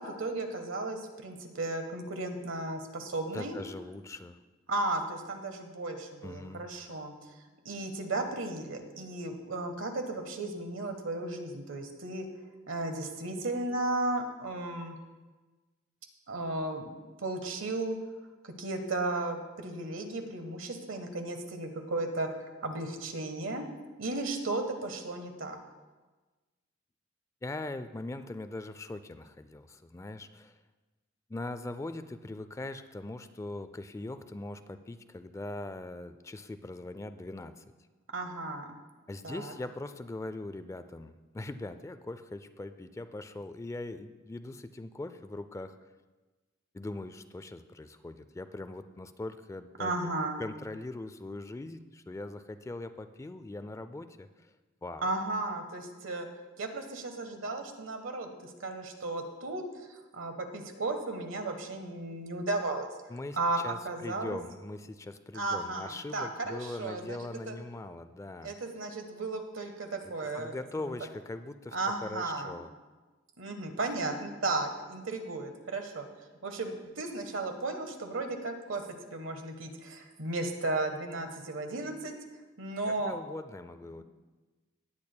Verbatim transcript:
В итоге оказалась, в принципе, Да конкурентоспособной. даже лучше. А, то есть там даже больше было, Мгм. хорошо. И тебя приняли. И, э, как это вообще изменило твою жизнь? То есть ты, э, действительно, м, а, получил какие-то привилегии, преимущества и, наконец-таки, какое-то облегчение, или что-то пошло не так? Я моментами даже в шоке находился, знаешь. На заводе ты привыкаешь к тому, что кофеёк ты можешь попить, когда часы прозвонят двенадцать. Ага, А здесь я так. просто говорю ребятам: "Ребят, я кофе хочу попить". Я пошёл, и я и иду с этим кофе в руках и думаю: "Что щас происходит?" Я прям вот настолько даже Ага. контролирую свою жизнь, что я захотел- я попил, я на работе. Вау! Ага, то есть, э, я просто щас ожидала, что наоборот, ты скажешь, что вот тут, а, попить кофе у меня вообще н не удавалось. Мы А сейчас оказалось придём, мы сейчас придём. Ага, так, Ошибок было хорошо, значит, наделано это немало, да. это, значит, было только Это такое, скажем так. подготовочка, как будто всё Ага. хорошо. Мгм, понятно. Так, интригует, хорошо. В общем, ты сначала понял, что вроде как кофе тебе можно пить вместо двенадцати в одиннадцать, Когда но угодно я могу его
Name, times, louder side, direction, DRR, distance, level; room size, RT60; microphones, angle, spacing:
voice 1, 0.0-3.6 4.7-7.1 7.6-12.2 12.7-15.0 16.3-16.9 17.2-18.0 18.4-23.7 24.0-25.5 38.1-38.7 39.2-39.5 49.8-50.4 55.0-56.3 56.6-62.9 63.4-64.4 65.3-67.2 67.5-67.6 68.4-70.5 71.7-72.5 73.4-76.1 76.4-78.8 79.1-82.1 82.6-83.1, right 2 dB, 90° right, 5 dB, 1.2 m, -34 dB
voice 2, 3.3-4.4 6.2-6.7 27.4-30.6 31.3-37.6 39.1-45.8 46.7-49.9 50.4-54.5 54.8-55.1 63.1-68.5 70.3-72.7 82.9-84.0, left 2 dB, 15° left, 10 dB, 0.3 m, -41 dB
18.0 x 8.5 x 2.2 m, 1.2 s
head